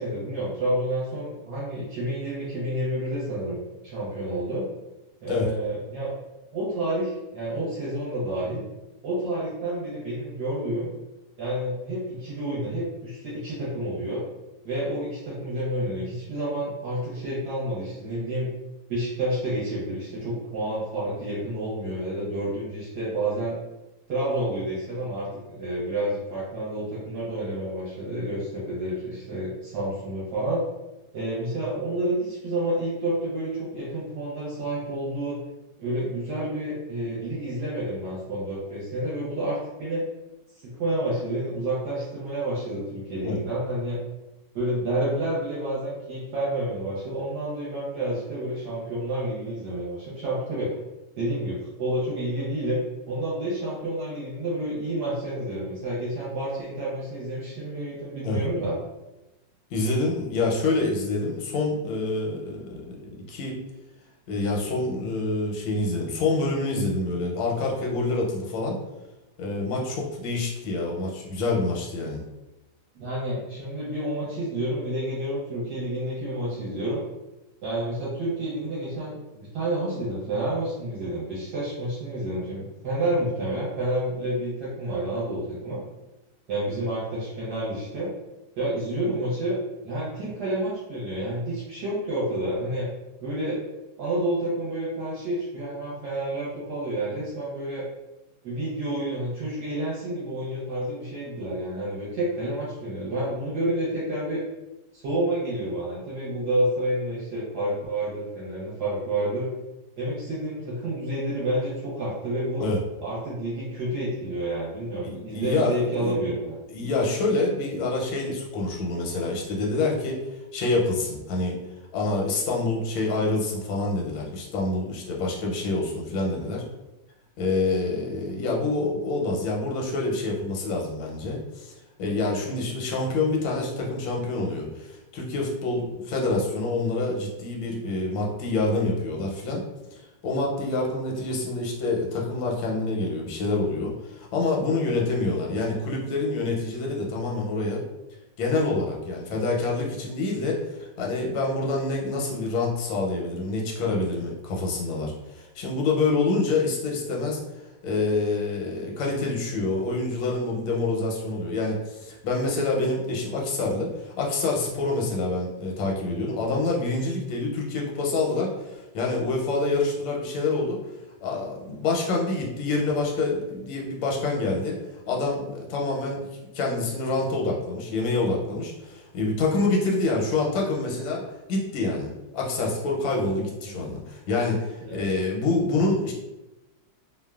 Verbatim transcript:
Bilmiyorum. Trabzon en son hangi iki bin yirmi-iki bin yirmi birde sanırım şampiyon oldu. Ee, Evet. Ya o tarih, yani o sezon da dahil, o tarihten beri benim gördüğüm, yani hep ikili oyunu, hep üstte iki takım oluyor ve o iki takım üzerine oynanıyor. Hiçbir zaman artık şey kalmadı, işte ne bileyim, Beşiktaş da geçebilir, işte çok puan farkı yakın olmuyor ya da dördüncü, işte bazen Trabzon oluyor desen ama artık e, birazcık farklı Anadolu takımları da oynamaya başladı. Göztepe'dir, işte Samsun'dur falan. E, mesela onların hiçbir zaman ilk dörtte böyle çok yakın puanlara sahip olduğu böyle güzel bir e, lig izlemedim ben son dört beş senede ve bu da artık beni sıkmaya başladı, beni uzaklaştırmaya başladı Türkiye Evet. Ligi'nden. Hani böyle derbiler bile bazen keyif vermemeye başladı. Ondan dolayı ben birazcık da böyle Şampiyonlar Ligi'ni izlemeye başladım. Şampiyon tabii, dediğim gibi futbola çok ilgili değilim. Ondan dolayı Şampiyonlar Ligi'nde böyle iyi maçlar izlerim. Mesela geçen Barça Inter maçını izlemiştim miydim Evet. bilmiyorum da. İzledim. Ya şöyle izledim. Son e, iki e, ya son e, şeyini izledim. Son bölümünü izledim böyle. Arka arkaya goller atıldı falan. E, maç çok değişikti ya. O maç güzel bir maçtı yani. Yani şimdi bir o maçı izliyorum, bir de geliyorum Türkiye Ligi'ndeki bir maçı izliyorum. Yani mesela Türkiye Ligi'nde geçen bir tane maç izledim. Fener maçını mı izledim? Beşiktaş maçını mı izledim? Şimdi Fener muhtemelen. Fener'de bir takım vardı, Anadolu takımı. Yani bizim arkadaş Fenerli işte. Ya izliyorum maçı. Yani tek kale maç dönüyor. Yani hiçbir şey yok ki ortada. Hani böyle Anadolu takımı böyle karşıya çıkıyor. Hemen Fenerler top alıyor. Yani resmen böyle bir video oyunu, hani çocuk eğlensin gibi oynuyor tarzı bir şeydiler yani. Hani böyle tek kale maç dönüyor. Ben bunu görünce tekrar bir soğuma geliyor bana. Tabii bu Galatasaray'ın da işte farkı vardır, Fener'in farkı vardır. Demek istediğim, takım düzeyleri bence çok arttı ve bu Evet. artık ligi kötü etkiliyor yani. Bilmiyorum. İzleme Ya zevki alamıyorum ben. ya şöyle bir ara şey konuşuldu mesela, işte dediler ki şey yapılsın, hani ana İstanbul şey ayrılsın falan dediler. İstanbul işte başka bir şey olsun filan dediler. Ee, Ya bu olmaz. Yani burada şöyle bir şey yapılması lazım bence. Ee, yani şimdi, şimdi şampiyon bir tane takım şampiyon oluyor. Türkiye Futbol Federasyonu onlara ciddi bir e, maddi yardım yapıyorlar filan. O maddi yardım neticesinde işte takımlar kendine geliyor, bir şeyler oluyor. Ama bunu yönetemiyorlar. Yani kulüplerin yöneticileri de tamamen oraya genel olarak, yani fedakarlık için değil de hani ben buradan ne, nasıl bir rant sağlayabilirim, ne çıkarabilirim kafasındalar. Şimdi bu da böyle olunca ister istemez eee, kalite düşüyor, oyuncuların bu demoralizasyonu oluyor. Yani ben mesela, benim eşim Akhisarlı. Akhisar Spor'u mesela ben e, takip ediyorum. Adamlar birinci ligdeydi, Türkiye Kupası aldılar. Yani U E F A'da yarıştılar, bir şeyler oldu. Aa, Başkan bir gitti, yerine başka diye bir başkan geldi. Adam tamamen kendisini ranta odaklamış, yemeğe odaklamış. E, bir takımı bitirdi yani. Şu an takım mesela gitti yani. Akhisarspor kayboldu gitti şu anda. Yani Evet. e, bu bunun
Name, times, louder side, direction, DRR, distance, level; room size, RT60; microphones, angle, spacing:
voice 1, 0.0-4.6 5.2-6.1 6.5-8.6 9.0-10.9 11.4-14.2 14.6-18.5 18.9-23.6 24.1-30.6 31.1-35.4 35.8-40.0 40.6-44.0 44.5-50.8 51.2-52.8 53.1-58.8 72.9-77.0 77.6-85.8 86.5-88.1 88.6-92.9 93.2-93.6 94.0-97.9 98.4-104.4 104.9-109.5 110.0-112.7 113.0-116.6 183.6-184.0 184.8-185.0, right 1 dB, 65° right, -7 dB, 1.1 m, -29 dB
voice 2, 59.7-63.6 64.3-68.8 69.4-72.2 112.6-112.8 115.0-116.2 116.7-120.2 120.5-121.6 121.9-126.6 127.4-131.7 132.0-139.6 139.9-140.0 140.2-147.8 148.4-157.4 157.8-170.8 171.2-174.8 175.1-181.2 181.5-186.1, left 3 dB, 85° left, -2 dB, 1.4 m, -27 dB
3.1 x 2.1 x 2.2 m, 0.99 s
omnidirectional pair, 2.0 m